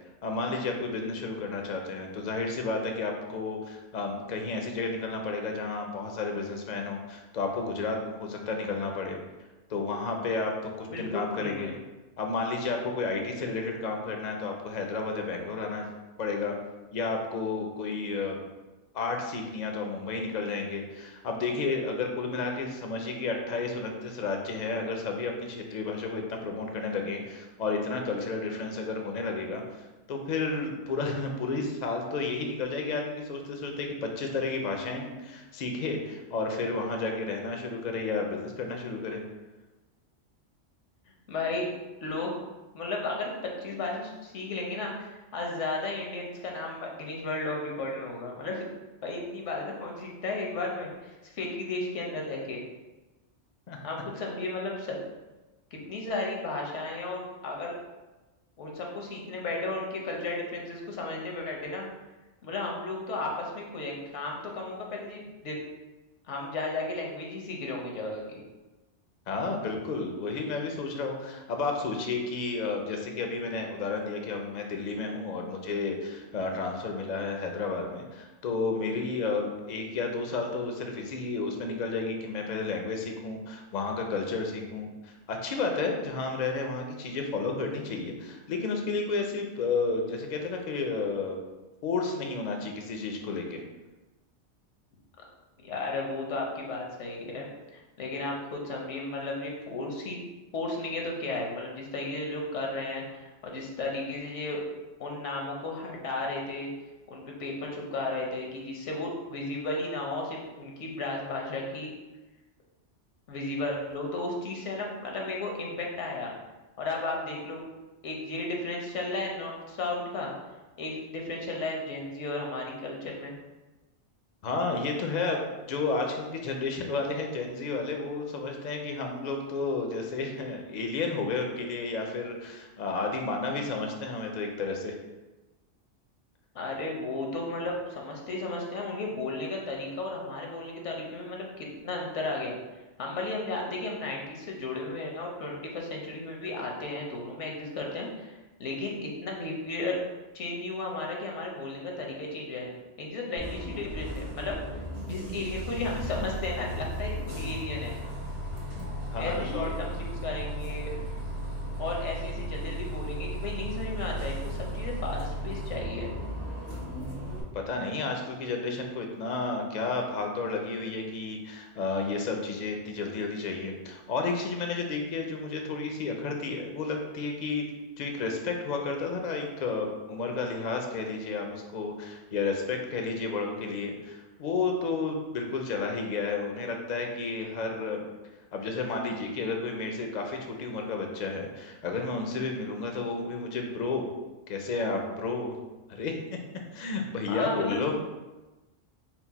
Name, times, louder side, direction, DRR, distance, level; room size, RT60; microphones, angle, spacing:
voice 1, 0.2-9.2 9.7-11.7 12.2-15.9 16.2-16.6 16.9-18.4 18.9-39.2 53.7-53.8 69.3-91.4 91.8-93.6 124.4-135.0 158.7-159.8 167.5-177.6 178.0-188.1 188.5-194.1 194.5-195.6 195.9-196.2 196.7-197.9, left 3 dB, 55° left, 3 dB, 0.5 m, -32 dB
voice 2, 10.9-11.7 41.3-41.7 42.0-42.4 42.7-48.7 49.0-52.6 53.8-55.0 55.7-57.7 58.6-61.9 62.4-65.6 66.3-68.4 95.6-100.2 100.5-104.6 105.0-106.7 107.1-111.9 113.3-116.3 116.8-117.6 118.0-120.3 120.8-123.3 136.5-142.5 143.0-150.0 150.3-152.7 153.0-154.6 155.1-157.9 159.2-160.9 161.8-166.1 197.3-197.8, left 2 dB, 85° left, 0 dB, 1.1 m, -34 dB
Bus, 153.4-167.4, equal, 65° right, 1.5 m, -35 dB
4.5 x 2.0 x 4.0 m, 1.1 s
omnidirectional pair, 1.2 m